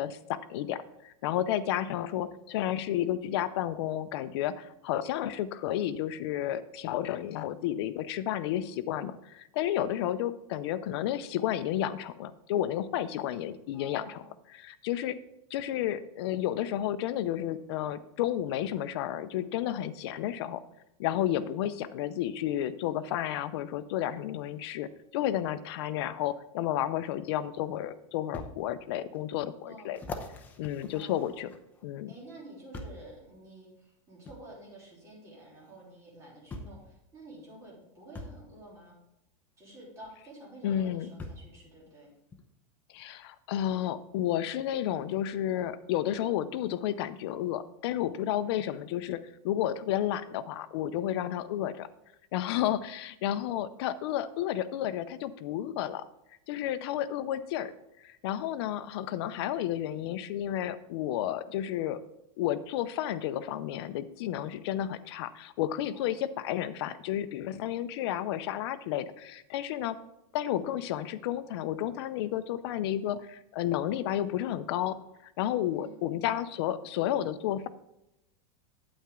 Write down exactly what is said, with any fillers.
散一点儿。然后再加上说，虽然是一个居家办公，感觉好像是可以就是调整一下我自己的一个吃饭的一个习惯嘛，但是有的时候就感觉可能那个习惯已经养成了，就我那个坏习惯也已经养成了，就是就是呃有的时候真的就是呃中午没什么事儿，就真的很闲的时候，然后也不会想着自己去做个饭呀，或者说做点儿什么东西吃，就会在那儿瘫着，然后要么玩会儿手机，要么做会儿做会儿活儿之类的，工作的活儿之类的。嗯，就错过去了。嗯。哎，那你就是你你错过了那个时间点，然后你懒得去弄，那你就会不会很饿吗？只是到非常非常累的时候嗯。才去吃，对不对？呃，我是那种就是有的时候我肚子会感觉饿，但是我不知道为什么，就是如果我特别懒的话，我就会让它饿着，然后然后它饿饿着饿着它就不饿了，就是它会饿过劲儿。然后呢，很可能还有一个原因是因为我就是我做饭这个方面的技能是真的很差，我可以做一些白人饭，就是比如说三明治啊或者沙拉之类的，但是呢，但是我更喜欢吃中餐，我中餐的一个做饭的一个呃能力吧又不是很高，然后我我们家所所有的做饭。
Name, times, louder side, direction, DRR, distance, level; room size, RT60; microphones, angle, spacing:
voice 1, 0.0-14.2 14.6-15.2 15.5-20.6 21.0-30.0 30.6-31.5 31.8-32.1 40.6-41.1 42.9-49.2 49.4-51.9 52.3-56.0 56.5-57.7 58.0-62.0 62.4-70.0 70.3-75.0 75.2-77.7, left 11 dB, 50° left, 12 dB, 0.6 m, -32 dB
voice 2, 13.7-14.3 29.6-29.9 30.9-31.4 32.1-38.9 39.6-42.1 64.3-64.5 65.8-66.2 75.7-76.2, right 1 dB, 15° right, -5 dB, 3.3 m, -50 dB
sound 1, 28.3-28.5 29.1-29.2 29.9-31.8 32.7-33.1 34.3-34.4 35.7-35.8 36.5-36.8 38.1-38.4 40.0-40.1 41.2-41.5 42.3-42.4, left 3 dB, 10° left, 0.6 m, -42 dB
8.8 x 8.7 x 3.7 m, 0.87 s
supercardioid pair, 170°, 17 cm